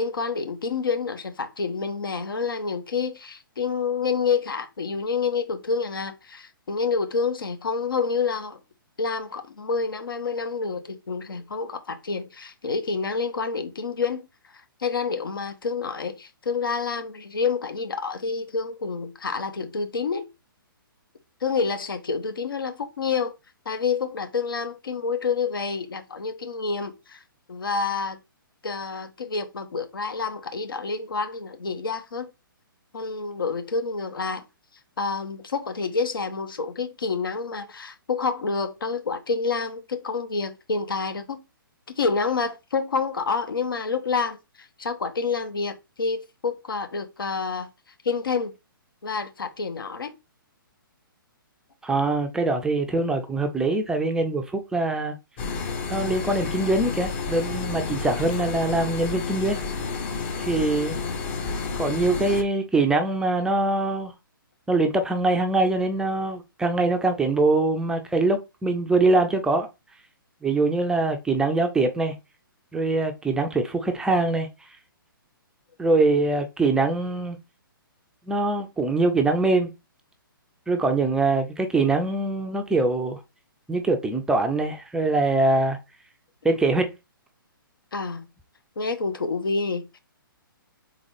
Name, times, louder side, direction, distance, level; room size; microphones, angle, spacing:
voice 1, 0.0-8.6 9.0-14.3 14.5-20.3 21.4-23.4 23.6-27.2 27.5-28.2 28.6-32.3 32.9-34.4 35.0-41.4 41.9-47.7 48.0-48.5 49.0-50.1 87.9-88.3 88.8-89.9, left 4 dB, 70° left, 0.8 m, -28 dB
voice 2, 51.8-55.1 55.9-59.6 60.4-61.0 61.8-64.1 64.7-69.7 70.4-72.1 72.7-74.5 75.8-77.4 78.3-79.7 80.7-83.2 83.7-85.8 86.4-86.9, right 2 dB, 5° right, 0.4 m, -23 dB
sound 1, 55.4-62.4, left 4 dB, 35° left, 0.8 m, -30 dB
3.9 x 3.5 x 3.2 m
figure-of-eight pair, 125°, 12 cm